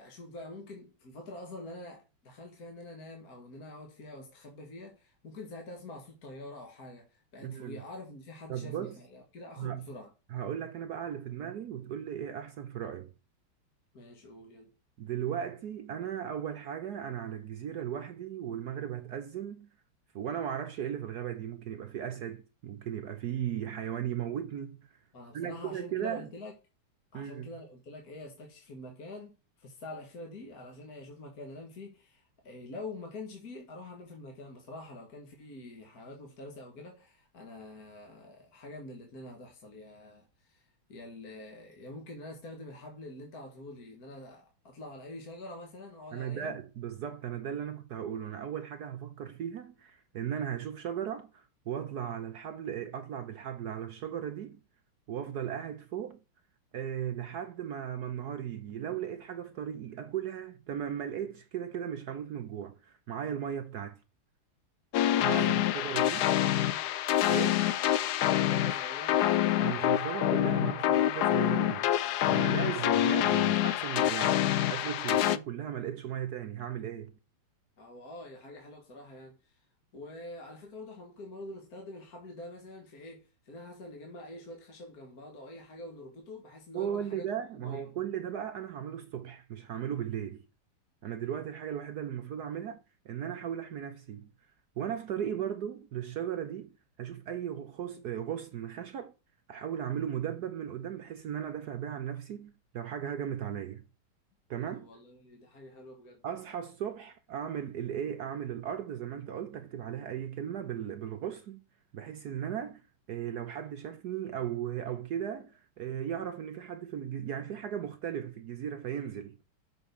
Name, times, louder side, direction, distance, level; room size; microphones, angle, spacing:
voice 1, 0.0-10.1 13.9-14.7 25.1-26.5 27.1-46.6 65.3-66.9 68.2-69.3 77.8-79.7 79.9-87.2 87.5-87.8 104.7-106.2, left 2 dB, 45° left, 2.1 m, -46 dB
voice 2, 7.4-7.8 8.5-8.9 9.6-9.8 10.3-13.1 15.0-19.7 20.1-24.9 25.3-26.2 27.1-27.5 46.1-54.6 55.1-56.2 56.7-64.0 65.2-66.3 67.3-67.7 69.6-71.9 72.3-77.2 86.7-90.5 91.0-92.8 93.0-94.3 94.8-96.7 97.0-99.1 99.5-103.8 104.5-104.9 106.2-111.6 111.9-112.8 113.1-119.4, right 9 dB, 65° right, 1.0 m, -36 dB
sound 1, 64.9-75.4, left 12 dB, 85° left, 0.8 m, -26 dB
7.0 x 5.4 x 6.9 m
omnidirectional pair, 2.4 m